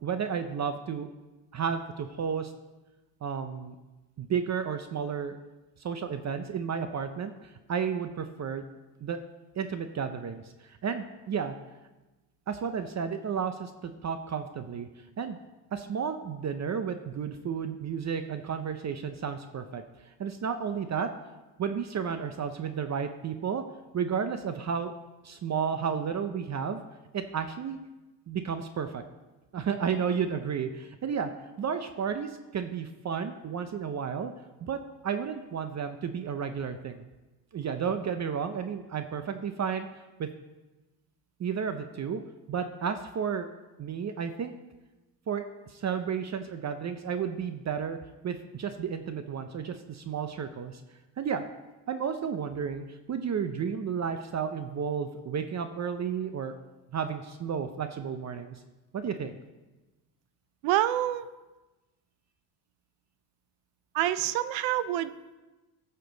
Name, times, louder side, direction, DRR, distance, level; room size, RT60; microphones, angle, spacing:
voice 1, 0.0-1.1 1.5-2.5 3.2-3.7 4.2-5.4 5.8-8.6 9.0-9.2 9.6-11.6 12.5-14.9 15.2-15.4 15.7-19.8 20.2-21.1 21.6-23.6 23.9-24.9 25.2-26.8 27.1-27.8 28.3-29.0 29.5-31.3 31.6-34.3 34.6-37.1 37.5-39.9 40.2-40.3 41.4-42.2 42.5-43.5 43.8-44.5 45.3-48.0 48.2-50.8 51.2-51.5 51.9-56.5 56.9-58.6 58.9-59.4, right 7 dB, 40° right, 9 dB, 0.6 m, -32 dB
voice 2, 60.6-61.3 63.9-65.1, right 13 dB, 85° right, 15 dB, 0.6 m, -27 dB
13.5 x 6.7 x 3.9 m, 1.1 s
cardioid pair, 100°, 44 cm